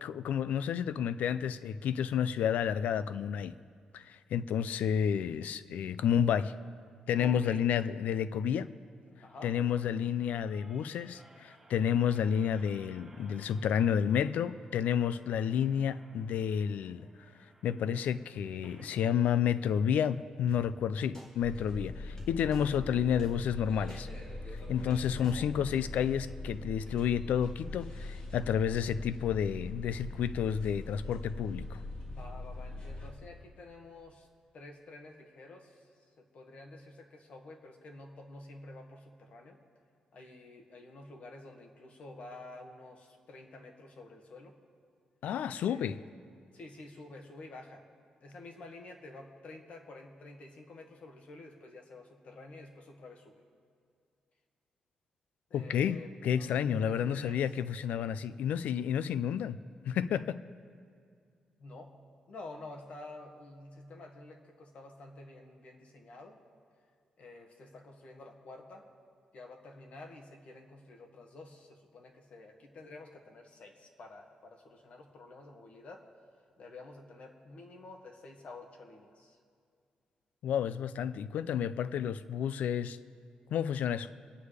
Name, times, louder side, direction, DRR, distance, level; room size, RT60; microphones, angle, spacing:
voice 1, 0.0-3.5 3.9-6.5 7.1-8.7 9.4-17.1 17.6-24.1 24.5-31.8 45.2-46.0 55.5-59.6 59.9-60.4 80.4-83.0 83.5-84.1, left 8 dB, 85° left, 15 dB, 0.4 m, -30 dB
voice 2, 7.1-7.7 9.2-9.5 22.4-22.8 32.1-34.3 34.5-35.9 36.2-39.6 40.1-44.6 45.6-46.1 46.5-47.9 48.2-53.4 55.5-57.4 61.6-62.0 62.3-66.4 67.2-68.9 69.3-76.1 76.6-79.4, left 2 dB, 60° left, 2 dB, 1.7 m, -50 dB
sound 1, 8.8-19.0 19.5-19.6 19.8-19.9, right 1 dB, 10° right, 4.2 m, -60 dB
sound 2, 20.5-20.6 21.1-21.3 22.2-22.6 23.2-23.3 23.9-24.0 24.6-24.7 24.9-25.4 25.8-25.9, equal, 20° left, 3.0 m, -49 dB
sound 3, 21.4-33.1, left 2 dB, 45° left, 2.9 m, -42 dB
26.5 x 9.5 x 3.3 m, 2.3 s
cardioid pair, 115°, 3 cm